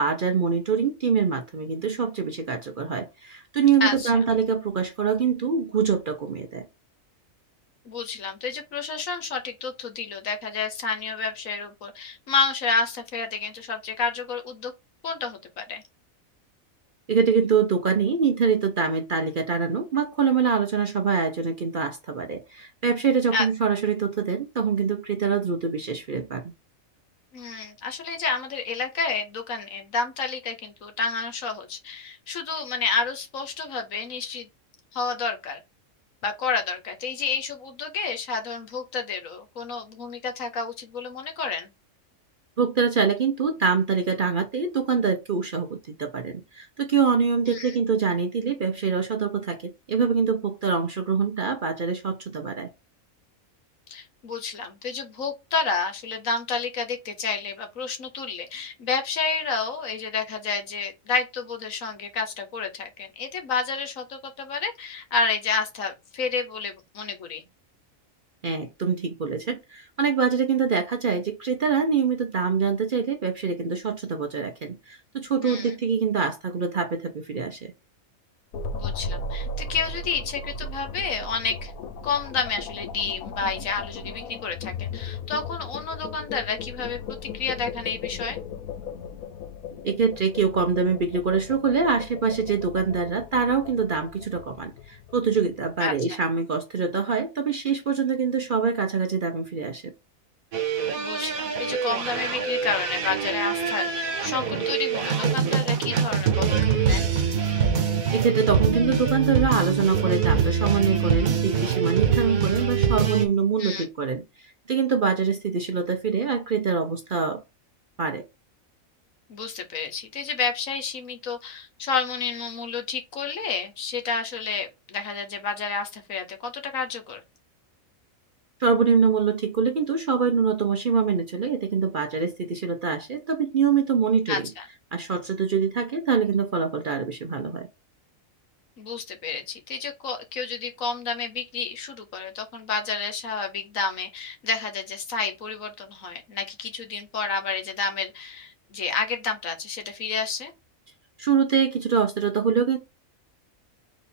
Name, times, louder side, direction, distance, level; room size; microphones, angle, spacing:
voice 1, 0.0-6.7 17.1-26.5 42.6-52.7 68.4-77.7 89.8-99.9 108.1-114.2 114.7-117.4 118.0-118.2 128.6-134.5 134.9-137.7 151.2-152.8, right 6 dB, 50° right, 0.7 m, -24 dB
voice 2, 3.8-4.1 7.8-14.7 15.0-15.8 23.3-23.4 27.3-34.5 34.9-35.6 36.2-41.7 47.5-47.8 53.9-67.5 75.4-75.7 78.7-81.7 82.0-87.0 87.3-88.4 95.8-95.9 101.0-107.1 113.6-113.9 119.3-127.2 134.3-134.6 138.8-150.5, left 5 dB, 70° left, 1.4 m, -30 dB
sound 1, 78.5-95.8, left 4 dB, 90° left, 1.2 m, -36 dB
sound 2, 100.5-113.3, right 6 dB, 85° right, 1.4 m, -24 dB
4.0 x 2.7 x 4.2 m
omnidirectional pair, 1.4 m